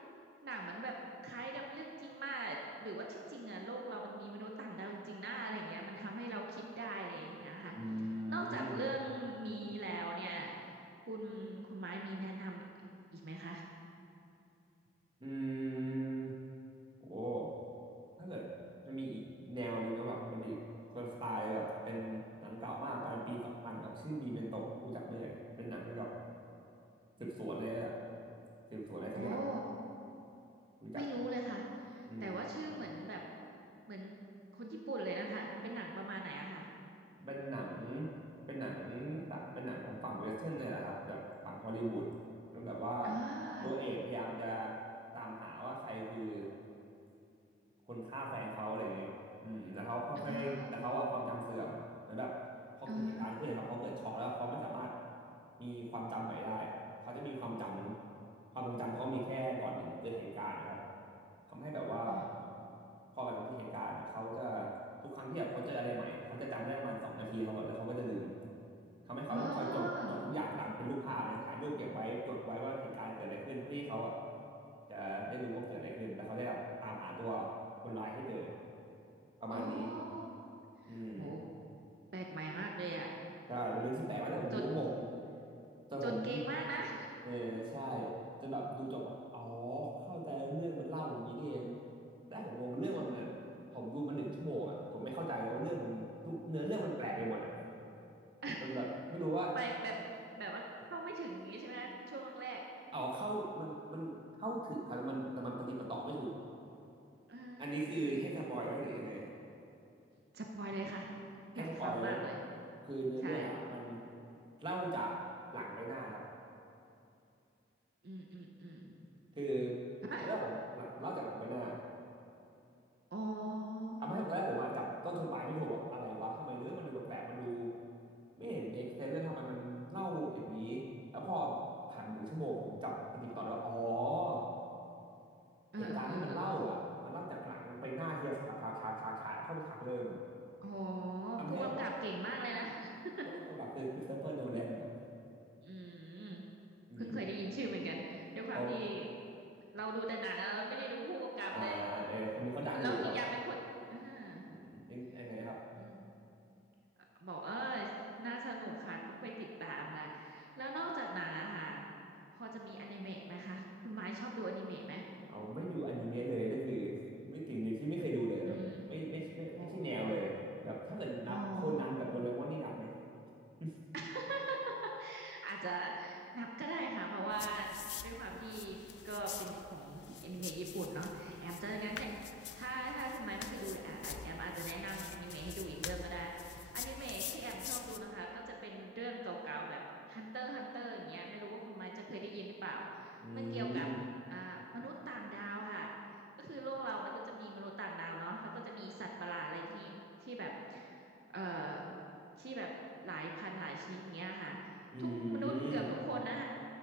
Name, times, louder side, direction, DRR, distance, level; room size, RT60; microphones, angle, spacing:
voice 1, 0.4-0.9 1.2-7.8 8.3-10.5 11.1-12.6 13.1-13.6 29.1-29.7 30.9-33.2 33.9-34.1 34.5-36.7 43.0-43.7 50.3-50.9 52.9-53.3 62.1-62.2 69.3-70.1 79.5-80.4 80.8-81.4 82.1-83.1 84.1-84.6 86.0-87.1 92.9-93.1 98.4-98.6 99.5-100.0 100.4-100.6 100.9-102.6 107.3-108.2 110.3-111.1 111.5-112.4 113.2-113.4 118.0-119.0 120.0-120.3 123.1-124.1 135.7-136.6 140.6-143.3 145.6-146.4 147.0-149.1 149.7-152.2 152.7-153.6 153.9-154.5 155.8-156.1 157.2-157.9 158.2-161.9 162.3-165.1 168.5-168.8 169.6-170.1 171.3-171.7 173.9-182.1 182.5-189.8 190.1-193.9 194.3-195.9 196.4-199.9 200.2-201.8 202.4-202.7 203.0-206.4, right 2 dB, 60° right, 1 dB, 0.6 m, -42 dB
voice 2, 7.7-8.8 15.2-16.3 17.0-17.5 18.2-18.5 18.8-20.6 20.9-26.1 27.2-27.9 28.7-29.4 30.8-31.0 32.1-32.4 37.2-38.1 38.5-42.1 42.5-43.2 43.6-44.8 45.1-46.5 47.9-49.1 49.4-51.8 52.1-52.3 52.8-54.9 55.6-56.8 57.0-58.0 58.5-60.8 61.5-62.3 63.1-64.7 65.0-68.4 69.1-74.2 74.9-77.5 77.8-78.5 79.4-80.0 80.9-81.3 83.5-85.0 85.9-86.4 87.2-88.1 88.4-91.8 92.3-93.3 93.7-97.6 98.6-99.6 102.9-104.1 104.4-106.3 107.6-109.2 111.5-112.2 112.8-114.0 114.6-115.2 115.5-116.2 119.4-119.7 120.2-121.8 124.0-127.7 128.4-130.8 131.1-131.6 131.9-134.4 135.8-140.2 141.4-141.9 143.3-144.9 146.9-147.2 148.5-148.7 151.5-153.2 154.4-155.6 165.3-170.4 170.6-172.9 173.6-173.7 193.2-194.0 204.9-205.9, right 1 dB, 25° right, -1 dB, 1.0 m, -40 dB
sound 1, 177.3-188.0, left 10 dB, 70° left, 0.3 m, -47 dB
8.2 x 7.1 x 4.7 m, 2.6 s
head